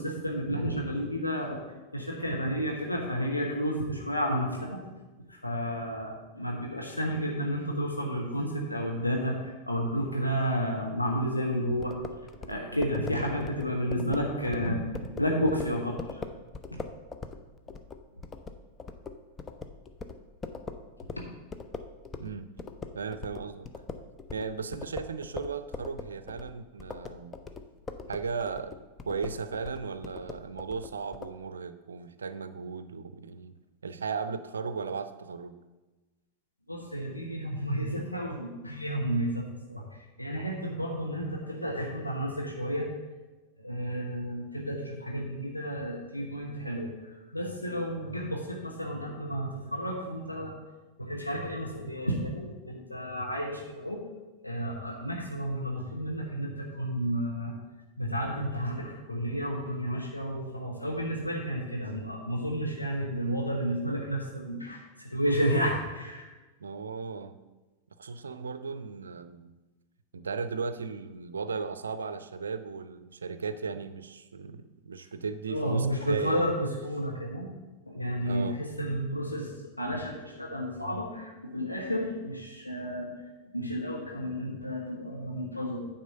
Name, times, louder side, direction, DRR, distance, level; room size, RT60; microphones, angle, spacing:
voice 1, 0.0-1.6 1.9-4.9 5.3-12.0 12.4-16.2 16.7-16.8 21.2-21.3 36.7-42.9 43.6-46.9 47.3-50.5 51.0-54.0 54.4-57.5 58.0-66.3 75.5-77.5 77.9-83.2 83.5-85.9, equal, 85° left, -1 dB, 1.0 m, -31 dB
sound 1, 11.8-22.3 22.6-31.3, left 4 dB, 20° left, 0.6 m, -41 dB
voice 2, 22.9-23.7 24.3-27.4 28.1-28.8 29.0-33.5 33.8-35.6 66.6-67.3 68.0-69.5 70.1-76.5 78.2-78.6, right 5 dB, 70° right, 12 dB, 0.5 m, -36 dB
9.3 x 4.3 x 6.5 m, 1.2 s
figure-of-eight pair, 90°, 0 cm